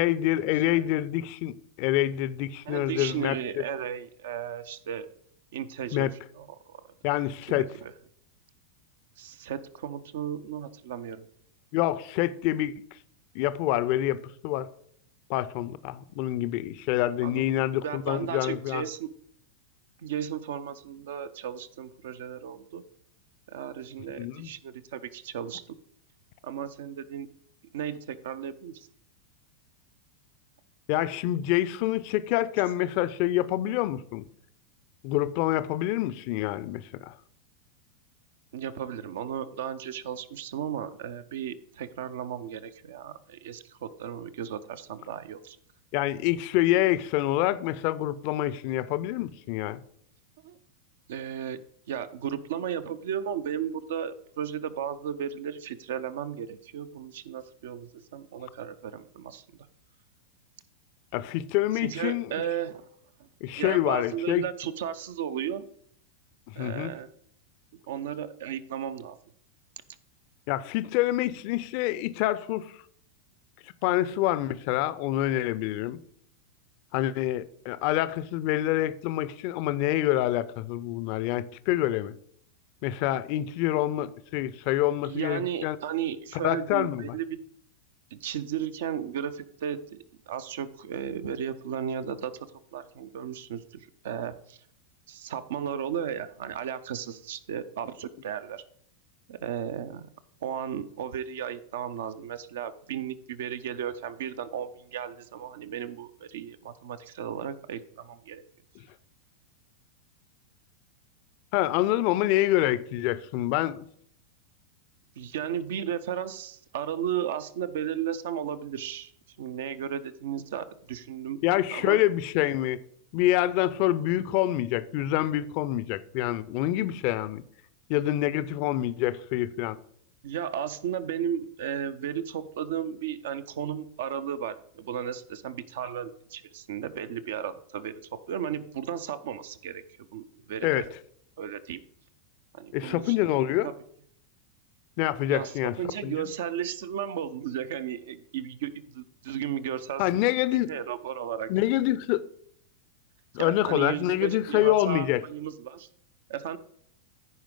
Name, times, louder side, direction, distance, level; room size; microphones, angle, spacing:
voice 1, 0.0-3.4 5.9-6.1 7.0-7.7 11.7-12.7 13.3-14.7 15.3-18.8 24.2-24.5 30.9-34.2 35.0-37.1 45.9-49.8 61.1-62.3 63.4-64.4 66.6-66.9 70.5-72.7 73.8-76.0 76.9-82.1 82.8-85.8 86.4-87.2 111.5-113.8 121.4-122.8 123.1-127.4 127.9-129.8 140.6-140.8 142.7-143.7 145.0-145.8 146.0-146.2 150.0-150.7 151.5-152.3 153.3-155.2, left 14 dB, 45° left, 0.5 m, -26 dB
voice 2, 2.6-5.1 5.5-6.1 6.4-6.8 7.5-7.9 9.2-11.3 17.2-17.5 17.8-19.1 20.0-22.8 23.5-25.6 26.4-27.3 27.7-28.9 38.5-45.6 50.4-50.6 51.1-51.6 51.9-59.4 61.8-62.8 63.5-65.7 66.6-67.1 67.9-69.2 85.0-87.4 88.1-92.3 92.7-94.6 95.1-98.6 99.3-100.1 100.4-108.4 115.2-119.1 119.4-121.4 121.7-122.0 130.2-140.9 141.4-141.8 142.5-143.2 143.6-143.7 145.3-150.0 150.7-151.5 153.4-155.9 156.3-156.6, right 9 dB, 55° right, 0.7 m, -34 dB
15.0 x 5.0 x 3.8 m
figure-of-eight pair, 90°, 0 cm